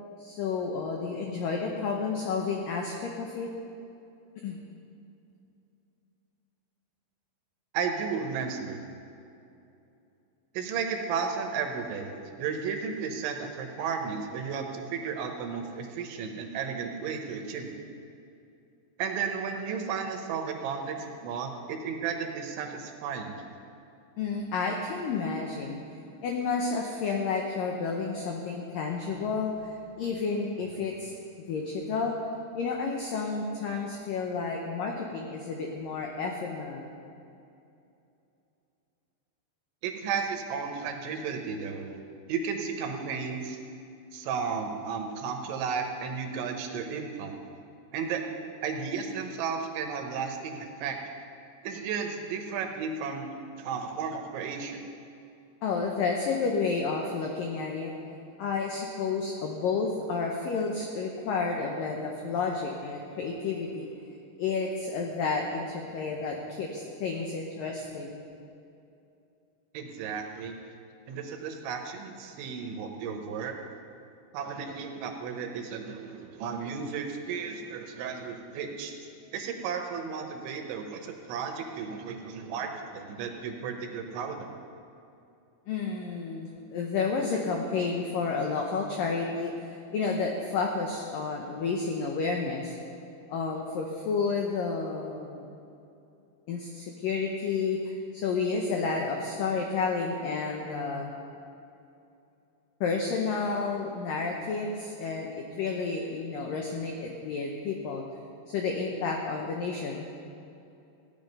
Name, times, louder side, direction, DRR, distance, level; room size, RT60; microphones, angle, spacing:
voice 1, 0.2-3.5 4.4-4.6 24.2-25.8 26.2-29.7 30.0-31.1 31.5-32.2 32.6-36.9 55.6-57.9 58.4-63.9 64.4-68.2 85.7-92.8 93.3-95.5 96.5-101.1 102.8-108.0 108.5-110.0, left 4 dB, 85° left, 1 dB, 1.9 m, -31 dB
voice 2, 7.7-8.8 10.5-17.7 19.0-23.4 39.8-41.9 42.3-43.6 44.1-47.4 47.9-48.2 48.6-51.0 51.6-53.3 53.6-54.8 69.7-70.6 71.1-73.6 74.3-79.0 79.3-84.5, right 6 dB, 80° right, 4 dB, 3.4 m, -34 dB
16.0 x 10.0 x 5.4 m, 2.7 s
omnidirectional pair, 5.4 m